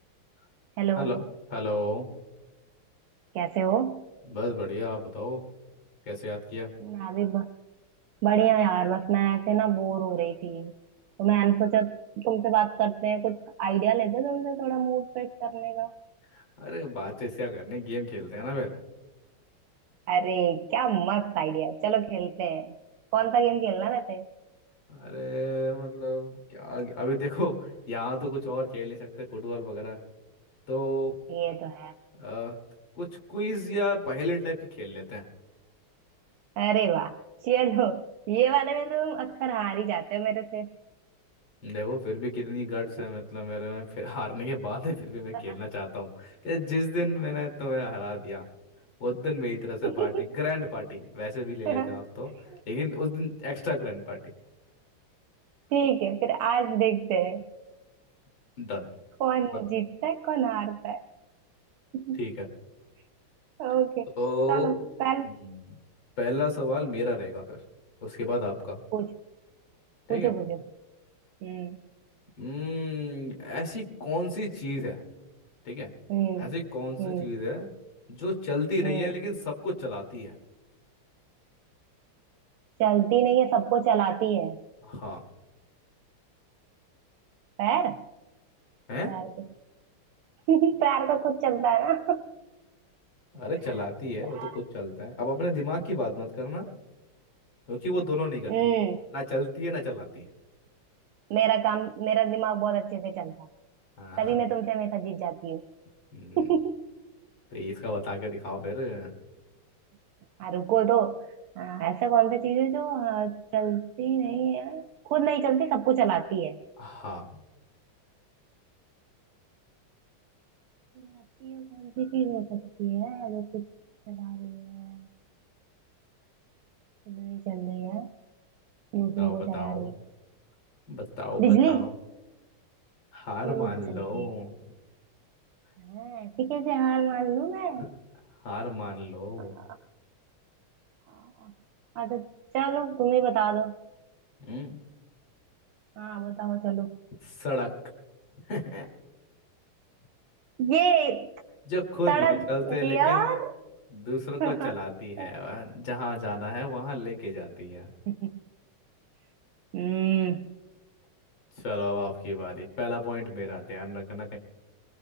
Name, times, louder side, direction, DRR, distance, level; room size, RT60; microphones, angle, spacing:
voice 1, 0.8-1.1 3.3-4.0 6.8-7.5 8.2-10.7 11.2-15.9 20.1-22.7 23.1-24.2 31.3-31.9 36.6-37.1 37.4-40.7 45.3-45.6 49.8-50.2 51.7-52.0 55.7-57.4 59.2-61.0 61.9-62.2 63.6-64.1 64.5-65.3 68.9-69.1 70.1-70.6 71.4-71.8 76.1-76.5 77.0-77.3 78.8-79.1 82.8-84.6 87.6-88.0 89.1-89.3 90.5-92.3 94.3-94.5 98.5-99.0 101.3-103.4 104.2-105.6 106.4-106.8 110.4-111.2 111.6-116.6 121.4-123.6 124.1-125.1 127.1-128.1 128.9-129.9 131.4-131.9 133.4-134.3 135.8-137.9 139.4-139.7 141.4-141.5 142.0-142.3 142.5-143.7 146.0-146.9 150.6-151.3 152.1-153.5 154.4-154.8 155.2-155.3 158.1-158.3 159.7-160.5, right 9 dB, 90° right, 4 dB, 1.7 m, -26 dB
voice 2, 1.5-2.1 4.3-5.4 6.1-6.7 16.3-18.8 24.9-30.0 30.7-31.1 32.2-32.6 32.9-35.3 41.6-48.4 49.0-52.3 52.7-54.2 58.6-58.9 62.2-62.5 64.2-64.8 65.4-65.8 66.2-67.6 68.0-68.8 70.1-70.3 72.4-75.0 75.6-75.9 76.4-77.7 78.1-80.3 84.9-85.2 88.9-89.1 93.3-96.7 97.7-98.5 99.1-100.3 104.0-104.4 106.1-106.5 107.5-109.1 116.8-117.2 128.9-129.9 130.9-131.9 133.1-134.6 137.8-137.9 138.4-139.5 144.5-144.8 147.2-147.7 148.5-148.8 151.6-153.3 153.9-157.9 161.6-164.4, left 1 dB, 65° left, 2 dB, 3.2 m, -32 dB
27.5 x 21.5 x 2.2 m, 1.1 s
omnidirectional pair, 2.3 m